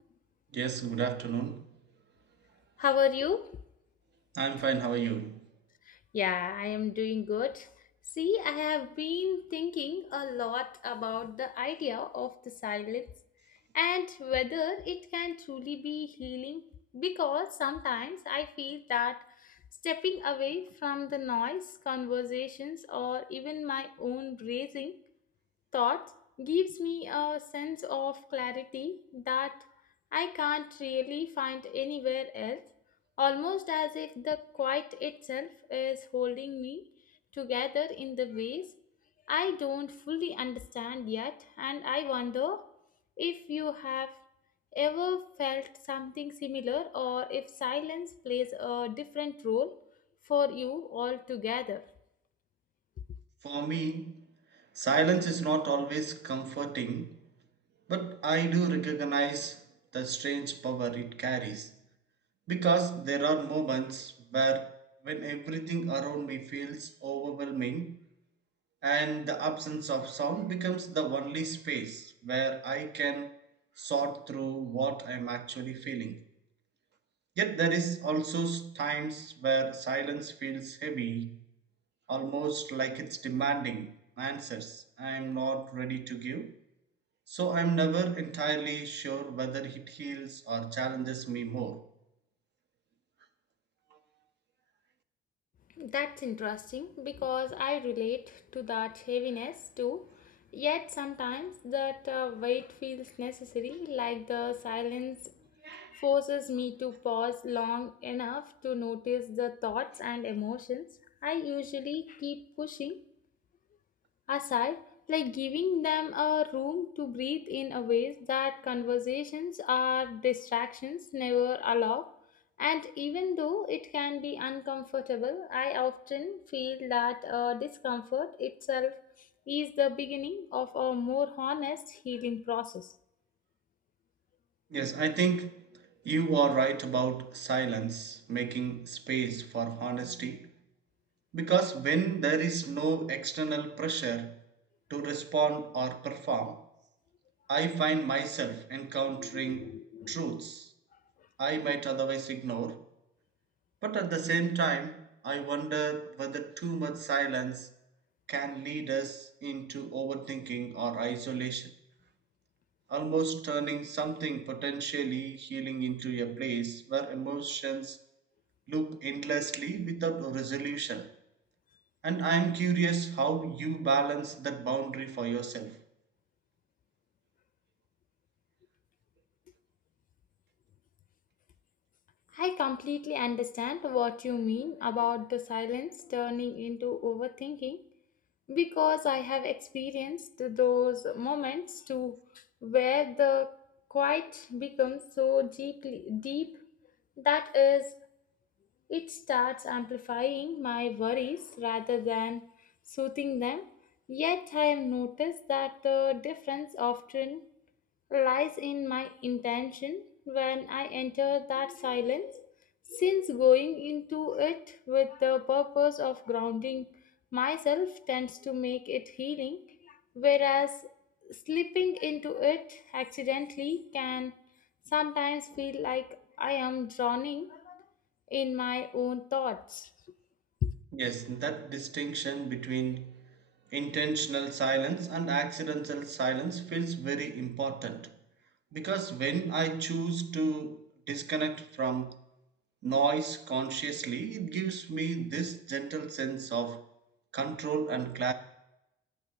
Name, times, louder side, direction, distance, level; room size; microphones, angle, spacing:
voice 1, 0.5-1.7 4.3-5.4 53.4-54.2 54.8-57.2 57.9-59.6 59.9-61.8 62.5-64.7 65.0-68.0 68.8-73.3 73.8-76.2 77.4-81.4 82.1-86.5 87.3-91.8 105.6-105.9 134.7-135.6 136.0-140.5 141.3-144.4 144.9-146.6 147.5-149.7 150.1-150.7 151.4-152.8 153.8-157.7 158.3-161.7 162.9-168.0 168.7-171.1 172.0-175.8 230.9-233.2 233.7-238.1 238.7-242.2 242.8-246.8 247.3-248.3, right 5 dB, 60° right, 0.8 m, -32 dB
voice 2, 2.8-3.5 5.9-7.7 8.2-13.1 13.7-16.6 16.9-19.5 19.8-25.0 25.7-26.1 26.4-29.6 30.1-32.6 33.2-36.8 37.3-38.7 39.3-42.7 43.2-44.1 44.7-49.7 50.3-51.8 95.8-100.0 100.5-105.2 105.9-110.9 111.2-113.0 114.3-114.8 115.1-122.1 122.6-129.0 129.5-132.9 149.2-150.2 182.3-187.8 188.5-192.2 192.6-193.5 193.9-196.5 197.2-197.9 198.9-202.4 202.9-203.7 204.1-207.4 208.1-212.4 212.9-216.8 217.3-220.8 221.2-224.4 224.9-226.1 226.4-227.8 228.3-229.9 230.6-230.7, left 9 dB, 45° left, 0.4 m, -31 dB
8.9 x 6.7 x 6.4 m
cardioid pair, 90°, 20 cm